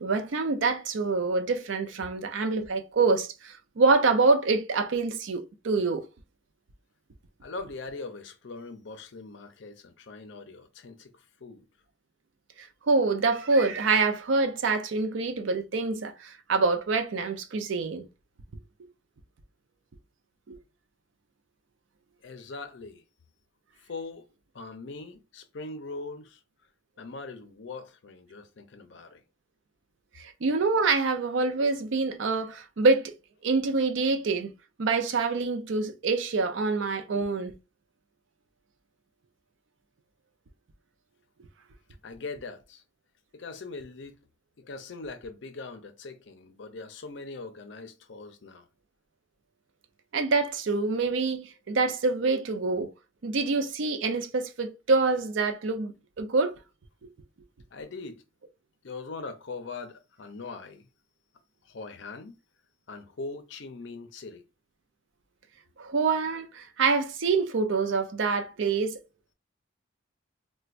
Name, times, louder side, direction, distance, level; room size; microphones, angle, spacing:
voice 1, 0.0-6.0 12.6-18.0 18.8-18.9 20.5-20.6 30.2-33.1 33.4-34.5 34.8-37.5 50.1-52.9 53.2-56.5 65.8-69.0, right 4 dB, 65° right, 0.5 m, -26 dB
voice 2, 7.4-11.6 22.2-23.0 23.8-24.3 24.5-26.4 27.0-29.2 42.0-42.8 43.3-44.2 44.6-48.7 57.7-58.2 58.8-60.9 61.6-62.4 62.9-64.4, left 3 dB, 60° left, 0.5 m, -41 dB
4.3 x 2.2 x 2.4 m
head